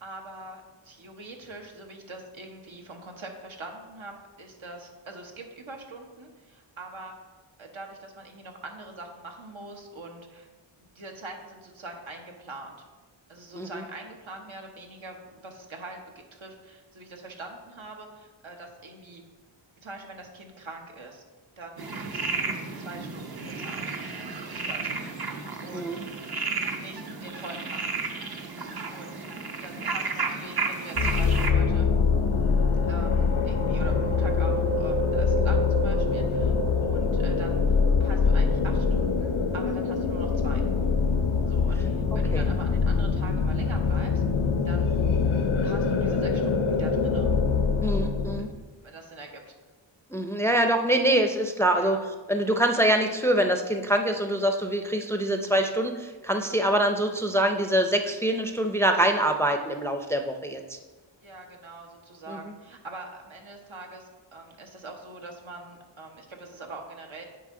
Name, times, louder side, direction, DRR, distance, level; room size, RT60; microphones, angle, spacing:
voice 1, 0.0-7.1 7.6-10.5 10.8-12.8 13.3-16.0 16.3-19.2 19.8-21.2 21.6-23.9 24.3-26.0 26.7-27.9 28.9-31.9 32.9-37.6 38.0-40.6 41.5-44.2 44.6-44.9 45.6-47.3 48.8-49.5 51.8-52.0 61.2-67.2, right 2 dB, 75° right, 2 dB, 1.2 m, -43 dB
sound 1, 21.8-31.5, right 4 dB, 50° right, 0.8 m, -33 dB
sound 2, 31.0-48.4, left 4 dB, 90° left, 0.7 m, -24 dB
voice 2, 47.8-48.5 50.1-52.0 52.3-60.8 62.3-62.4, right 1 dB, 5° left, 5 dB, 0.5 m, -24 dB
9.1 x 4.5 x 3.7 m, 1.3 s
wide cardioid pair, 65°, 47 cm